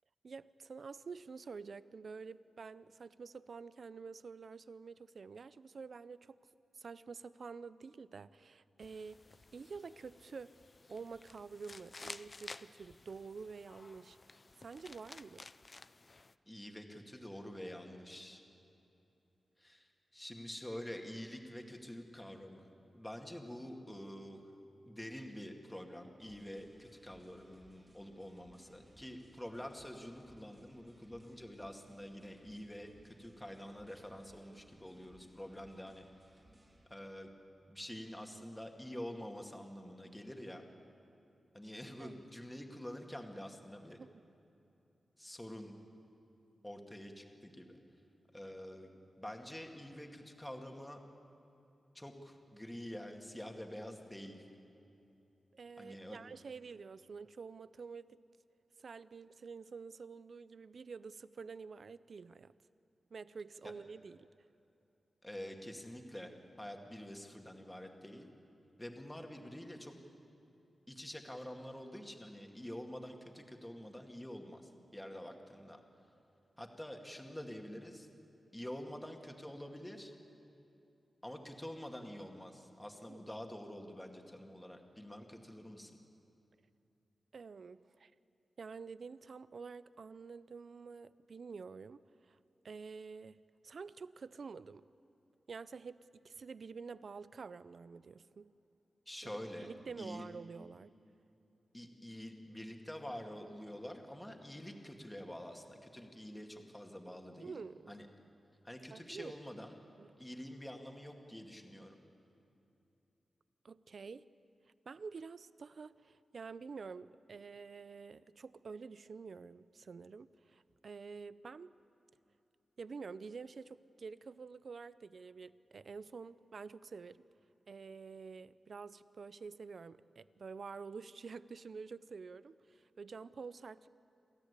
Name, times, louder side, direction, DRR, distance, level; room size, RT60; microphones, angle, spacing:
voice 1, 0.2-6.4 6.7-9.2 9.5-10.5 10.9-14.2 14.6-15.5 42.0-42.1 44.0-44.1 55.5-58.2 58.8-62.5 63.1-64.3 83.1-83.3 87.3-88.1 88.6-92.4 92.6-94.8 95.5-98.5 99.2-99.3 99.6-101.0 107.4-107.9 108.9-109.4 110.0-110.1 113.6-114.2 114.9-121.7 122.8-127.2 127.7-133.9, right 5 dB, 65° right, 16 dB, 0.5 m, -48 dB
sound 1, 8.8-16.3, left 3 dB, 40° left, 0.5 m, -54 dB
voice 2, 16.5-18.4 19.6-22.7 22.9-24.4 24.9-36.1 36.9-37.3 37.7-40.6 41.5-44.0 45.2-45.7 46.6-47.8 48.3-48.9 49.2-51.0 51.9-54.5 55.8-56.2 63.6-63.7 65.2-68.3 68.8-69.9 70.9-75.8 76.6-78.1 78.5-80.1 81.2-86.0 99.1-99.7 100.0-100.2 101.7-107.5 107.9-108.1 108.6-109.8 110.2-112.0, left 1 dB, 10° left, 3 dB, 2.2 m, -47 dB
sound 2, 26.2-36.9, right 1 dB, 30° right, 3.0 m, -65 dB
29.0 x 13.5 x 8.3 m, 2.8 s
wide cardioid pair, 85°, 0 cm